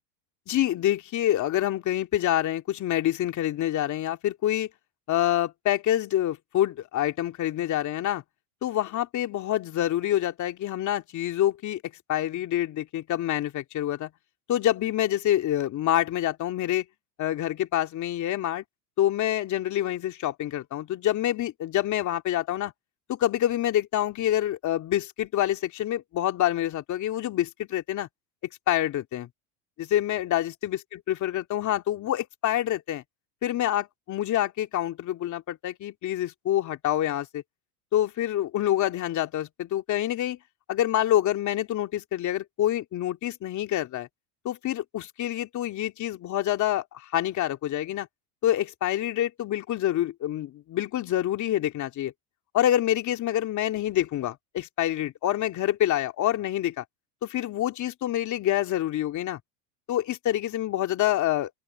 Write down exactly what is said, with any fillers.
जी, देखिए अगर हम कहीं पे जा रहे हैं, कुछ मेडिसिन खरीदने जा रहे हैं या फिर कोई अ, पैकेज्ड फूड आइटम खरीदने जा रहे हैं ना, तो वहाँ पे बहुत ज़रूरी हो जाता है कि हम ना चीज़ों की एक्सपायरी डेट देखें, कब मैन्युफैक्चर हुआ था। तो जब भी मैं जैसे अ, मार्ट में जाता हूँ, मेरे अ, घर के पास में ही है मार्ट, तो मैं जनरली वहीं से शॉपिंग करता हूँ। तो जब मैं भी जब मैं वहाँ पे जाता हूँ ना, तो कभी-कभी मैं देखता हूँ कि अगर अ, बिस्किट वाले सेक्शन में बहुत बार मेरे साथ हुआ कि वो जो बिस्किट रहते हैं ना, एक्सपायर्ड रहते हैं। जैसे मैं डाइजेस्टिव बिस्किट प्रेफ़र करता हूँ हाँ, तो वो एक्सपायर्ड रहते हैं। फिर मैं आक मुझे आके काउंटर पे बोलना पड़ता है कि प्लीज़ इसको हटाओ यहाँ से। तो फिर उन लोगों का ध्यान जाता है उस पे। तो कहीं न कहीं अगर मान लो अगर मैंने तो नोटिस कर लिया, अगर कोई नोटिस नहीं कर रहा है, तो फिर उसके लिए तो ये चीज़ बहुत ज़्यादा हानिकारक हो जाएगी ना। तो एक्सपायरी डेट तो बिल्कुल ज़रूरी उम, बिल्कुल ज़रूरी है देखना चाहिए। और अगर मेरी केस में अगर मैं नहीं देखूँगा एक्सपायरी डेट और मैं घर पे लाया और नहीं देखा, तो फिर वो चीज़ तो मेरे लिए गैर ज़रूरी हो गई ना। तो इस तरीके से मैं बहुत ज़्यादा अ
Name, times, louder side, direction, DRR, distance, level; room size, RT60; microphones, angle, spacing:
voice 1, 0.5-4.7 5.1-8.2 8.6-11.8 12.1-14.1 14.5-16.8 17.2-18.6 19.0-22.7 23.1-28.1 28.7-29.3 29.8-33.0 33.4-37.4 37.9-40.4 40.7-44.1 44.4-48.1 48.4-52.1 52.5-56.8 57.2-59.4 59.9-61.5, left 12 dB, 35° left, 2.7 m, -27 dB
open air
supercardioid pair, 130°, 48 cm